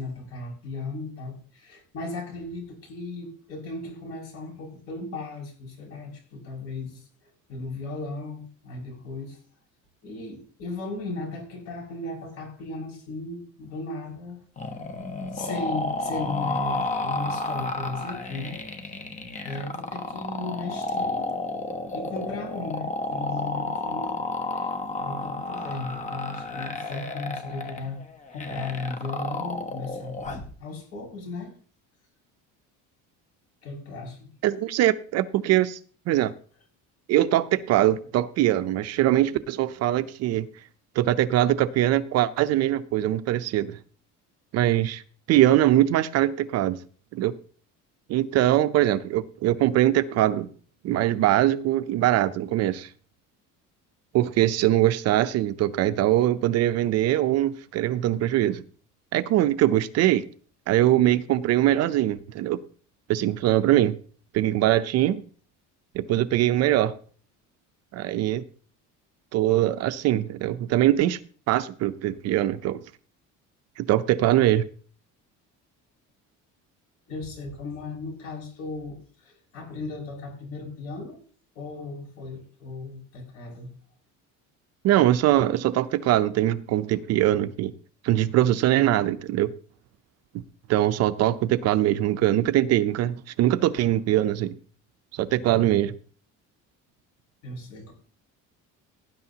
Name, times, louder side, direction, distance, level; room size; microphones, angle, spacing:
voice 1, 0.0-7.1 7.5-9.4 10.0-14.4 15.2-18.9 19.4-21.4 21.7-28.0 28.3-31.5 33.6-34.3 77.1-81.2 81.5-83.7 97.4-97.9, left 3 dB, 50° left, 6.3 m, -36 dB
sound 1, 14.6-30.5, left 3 dB, 25° left, 1.1 m, -31 dB
voice 2, 34.4-35.8 36.1-36.3 37.1-40.5 41.0-43.8 44.5-45.0 45.3-46.8 47.1-47.4 48.1-50.5 50.8-52.9 54.1-58.6 59.1-60.2 60.7-62.6 63.1-64.0 64.3-65.2 65.9-67.0 67.9-68.4 69.3-71.2 71.5-72.8 73.8-74.7 84.8-87.7 88.0-89.5 90.7-94.5 95.1-95.9, right 13 dB, 55° right, 0.6 m, -22 dB
18.5 x 10.5 x 2.9 m
cardioid pair, 175°, 32 cm